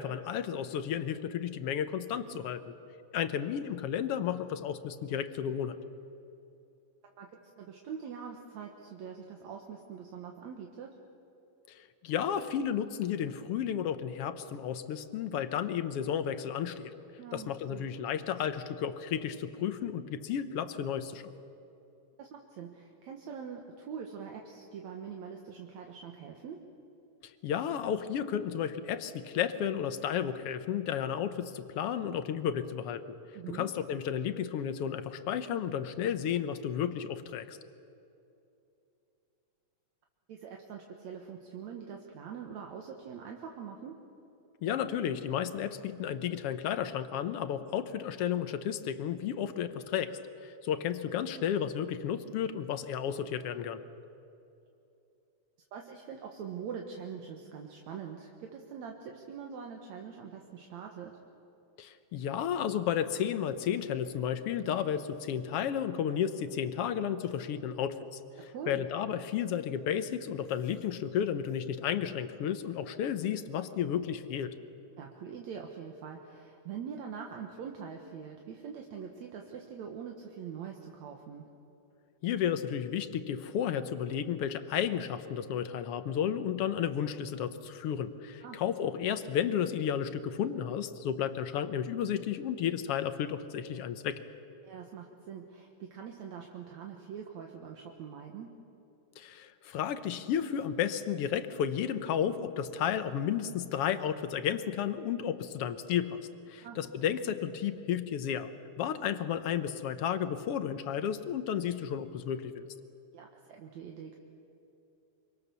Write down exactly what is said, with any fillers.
Einfach ein altes aussortieren hilft natürlich, die Menge konstant zu halten. Ein Termin im Kalender macht auch das Ausmisten direkt zur Gewohnheit. Gibt es eine bestimmte Jahreszeit, zu der sich das Ausmisten besonders anbietet? Ja, viele nutzen hier den Frühling oder auch den Herbst zum Ausmisten, weil dann eben Saisonwechsel ansteht. Ja, Das macht es okay. natürlich leichter, alte Stücke auch kritisch zu prüfen und gezielt Platz für Neues zu schaffen. Das macht Sinn. Kennst du denn Tools oder Apps, die beim minimalistischen Kleiderschrank helfen? Ja, auch hier könnten zum Beispiel Apps wie Cladwell oder Stylebook helfen, deine Outfits zu planen und auch den Überblick zu behalten. Du Mhm. kannst dort nämlich deine Lieblingskombinationen einfach speichern und dann schnell sehen, was du wirklich oft trägst. Diese Apps dann spezielle Funktionen, die das Planen oder Aussortieren einfacher machen? Ja, natürlich, die meisten Apps bieten einen digitalen Kleiderschrank an, aber auch Outfit-Erstellung und Statistiken, wie oft du etwas trägst. So erkennst du ganz schnell, was wirklich genutzt wird und was eher aussortiert werden kann. Was ich finde auch so Mode-Challenges ganz spannend. Gibt es denn da Tipps, wie man so eine Challenge am besten startet? Ja, also bei der zehn mal zehn Challenge zum Beispiel, da wählst du zehn Teile und kombinierst sie zehn Tage lang zu verschiedenen Outfits. Ja, Wähle cool. dabei vielseitige Basics und auch deine Lieblingsstücke, damit du dich nicht eingeschränkt fühlst und auch schnell siehst, was dir wirklich fehlt. Ja, coole Idee auf jeden Fall. Wenn mir danach ein Grundteil fehlt, wie finde ich denn gezielt das Richtige, ohne zu viel Neues zu kaufen? Hier wäre es natürlich wichtig, dir vorher zu überlegen, welche Eigenschaften das neue Teil haben soll und dann eine Wunschliste dazu zu führen. Ah, Kauf auch erst, wenn du das ideale Stück gefunden hast, so bleibt dein Schrank nämlich übersichtlich und jedes Teil erfüllt auch tatsächlich einen Zweck. ja, das macht Sinn. Wie kann ich denn da spontane Fehlkäufe beim Shoppen meiden? Frag dich hierfür am besten direkt vor jedem Kauf, ob das Teil auch mindestens drei Outfits ergänzen kann und ob es zu deinem Stil passt. Das Ah, Bedenkzeitprinzip hilft hier sehr. Wart einfach mal ein bis zwei Tage, bevor du entscheidest und dann siehst du schon, ob du es wirklich willst. ja, sehr gute Idee.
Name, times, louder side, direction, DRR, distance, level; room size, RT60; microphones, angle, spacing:
voice 1, 0.0-2.7 3.1-5.7 11.7-16.9 17.3-21.2 27.2-33.0 33.5-37.6 44.6-53.8 61.8-68.2 68.7-74.5 82.2-94.2 99.2-106.2 106.5-108.5 108.8-112.6, left 9 dB, 65° left, 11 dB, 1.5 m, -32 dB
voice 2, 7.0-11.0 17.2-17.9 22.2-26.6 33.3-33.7 40.3-44.0 55.7-61.2 68.4-68.9 75.0-81.5 88.4-88.6 94.6-98.5 106.6-106.8 113.1-114.2, right 7 dB, 70° right, 2 dB, 2.6 m, -44 dB
25.5 x 25.0 x 6.9 m, 2.8 s
omnidirectional pair, 3.4 m